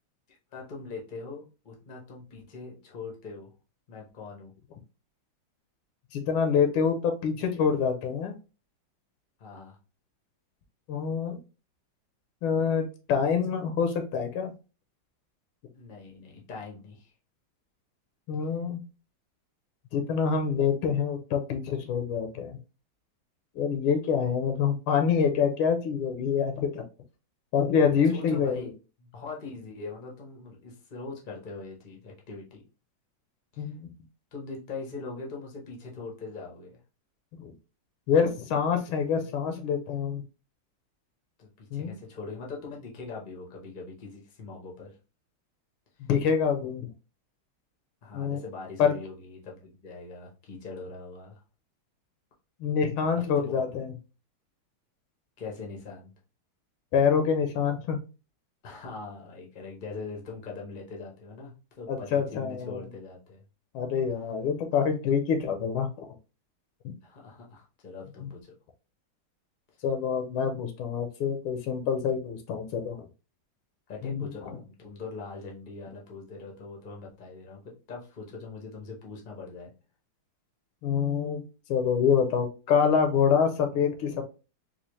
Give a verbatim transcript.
जितना तुम लेते हो उतना तुम पीछे छोड़ते हो। मैं कौन हूँ? जितना लेते हो तब पीछे छोड़ जाते हैं। हाँ। टाइम हो सकता है क्या? नहीं नहीं, टाइम नहीं। हम्म, जितना हम लेते हैं उतना पीछे छोड़ जाते हैं। यार ये क्या है, मतलब पानी है क्या, क्या चीज होगी यार ये तो काफी अजीब सी सोचो है। भाई, बहुत इजी है, मतलब तुम इस रोज करते हो ये चीज, एक्टिविटी। हम्म, तुम जितना इसे लोगे तुम उसे पीछे छोड़ते जाओगे। यार सांस है क्या, सांस लेते हैं हम। तो पीछे हम्म, कैसे छोड़ोगे? मतलब तुम्हें दिखेगा भी वो कभी कभी किसी किसी मौकों पर। दिखेगा भी। हाँ, हम्म, जैसे बारिश हो पर रही होगी तब दिख जाएगा, कीचड़ हो रहा होगा। निशान छोड़ जाते हैं। कैसे निशान? पैरों के निशान हाँ भाई, करेक्ट। जैसे जैसे तुम कदम लेते जाते हो ना तो अच्छा पता अच्छा चिन्ह यार। छोड़ते जाते हैं। अरे यार ये तो काफी ट्रिकी था थोड़ा। चलो अब तुम पूछो। चलो अब मैं पूछता हूँ आपसे, कोई सिंपल सा ही पूछता हूँ चलो। कठिन पूछो। तुम हम्म, तुम तो लाल झंडी वाला पूछ दे रहे हो, तो वो तो मैं बता ही दे रहा हूँ। कुछ टफ पूछो जो मुझे तुमसे पूछना पड़ जाए। हम्म, चलो ये बताओ, काला घोड़ा सफेद की सब।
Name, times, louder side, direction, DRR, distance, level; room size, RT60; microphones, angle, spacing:
voice 1, 0.5-3.5 3.9-4.5 9.4-9.8 15.7-17.1 28.1-28.7 29.0-32.6 33.5-33.7 34.3-36.8 41.4-45.0 48.0-51.4 53.1-53.5 55.4-56.1 58.6-63.4 67.0-68.5 73.9-79.7, left 4 dB, 60° left, -1 dB, 0.5 m, -42 dB
voice 2, 6.1-8.3 10.9-11.4 12.4-14.5 18.3-18.8 19.9-22.6 23.6-26.8 27.5-28.7 33.6-33.9 37.4-37.5 38.1-40.2 41.7-41.9 46.0-46.9 48.1-48.4 48.8-48.9 52.6-53.9 56.9-58.0 61.9-62.8 63.7-66.1 66.8-66.9 68.2-68.3 69.8-73.0 74.0-74.3 80.8-81.4 81.7-84.2, left 6 dB, 85° left, 6 dB, 1.5 m, -26 dB
4.2 x 2.4 x 3.0 m, 0.32 s
omnidirectional pair, 2.3 m